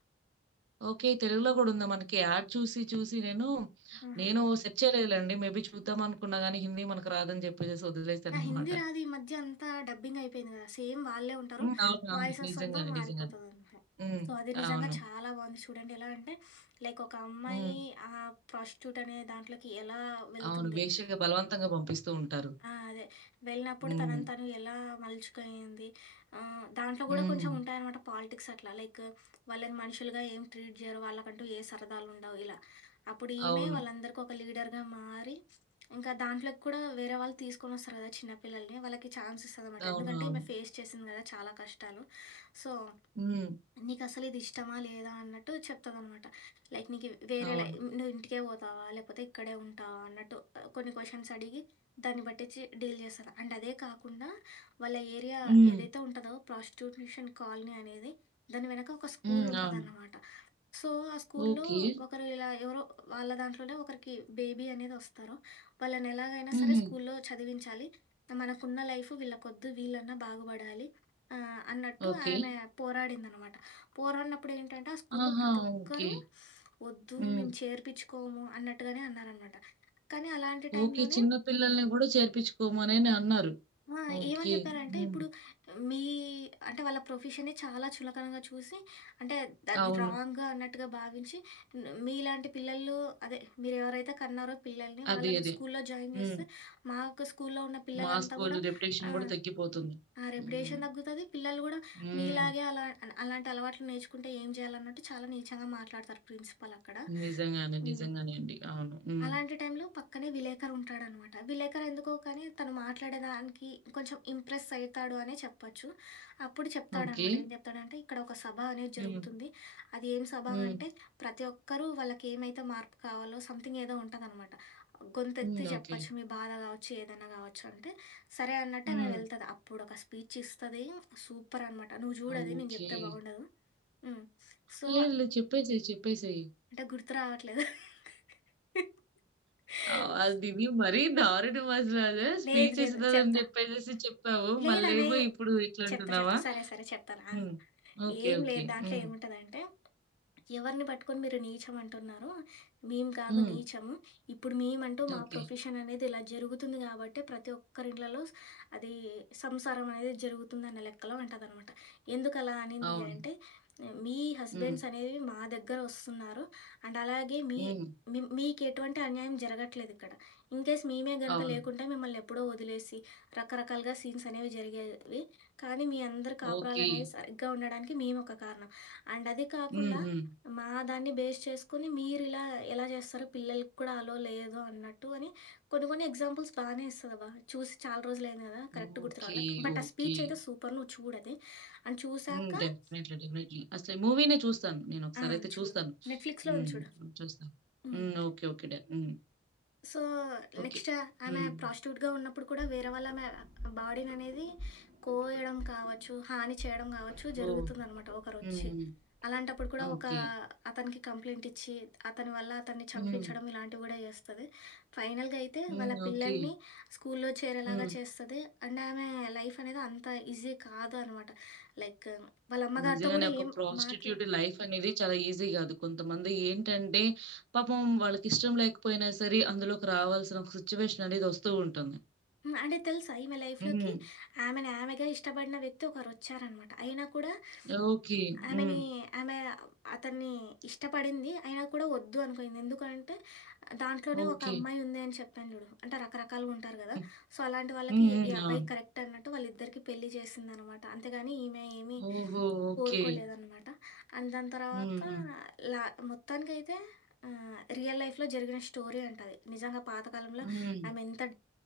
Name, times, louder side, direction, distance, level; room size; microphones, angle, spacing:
voice 1, 0.8-8.8 11.6-13.3 14.0-15.0 17.5-17.8 20.4-22.6 23.8-24.3 27.1-27.6 33.4-33.8 39.8-40.5 43.2-43.6 47.4-47.8 55.4-55.8 59.2-59.8 61.4-62.0 66.5-66.9 72.0-72.5 75.1-76.2 77.2-77.5 80.7-83.6 84.1-85.2 89.7-90.1 95.1-95.6 96.1-96.4 97.9-100.0 100.4-100.8 102.0-102.5 107.1-109.4 116.9-117.4 119.0-119.2 120.5-120.8 125.4-126.1 128.9-129.2 132.3-133.1 134.9-136.5 139.9-146.4 147.3-147.6 148.0-149.1 153.3-153.6 155.1-155.4 162.8-163.2 164.5-164.8 167.6-167.8 171.3-171.6 176.4-177.1 179.7-180.3 188.7-190.3 192.3-195.9 196.5-196.8 197.2-197.5 197.9-199.2 201.3-201.6 207.4-207.7 208.4-208.9 209.8-210.3 212.9-213.3 215.7-216.5 217.7-217.9 222.8-223.3 223.6-232.0 233.6-234.0 237.7-238.8 244.1-244.6 247.9-248.7 252.0-253.2 254.7-255.3 260.4-260.9, right 4 dB, 80° right, 0.5 m, -32 dB
voice 2, 8.3-13.8 14.3-21.0 22.6-35.4 35.9-42.9 43.8-51.6 52.0-58.1 58.5-60.5 60.7-67.9 68.3-70.9 71.3-75.6 75.9-76.2 76.8-79.7 80.1-81.3 83.9-99.3 100.2-107.4 107.8-108.1 109.2-133.5 134.0-135.1 136.7-138.2 138.7-138.9 139.7-140.2 142.4-143.5 144.6-145.2 145.9-147.5 148.1-149.7 150.5-167.7 168.1-180.1 180.4-192.7 195.1-195.7 196.1-196.9 197.8-198.1 199.8-208.7 209.2-224.2 232.4-237.7 238.4-252.3 252.8-261.3, left 5 dB, 85° left, 0.5 m, -39 dB
sound 1, 202.6-210.2, equal, 45° right, 0.9 m, -47 dB
4.3 x 2.0 x 2.2 m
head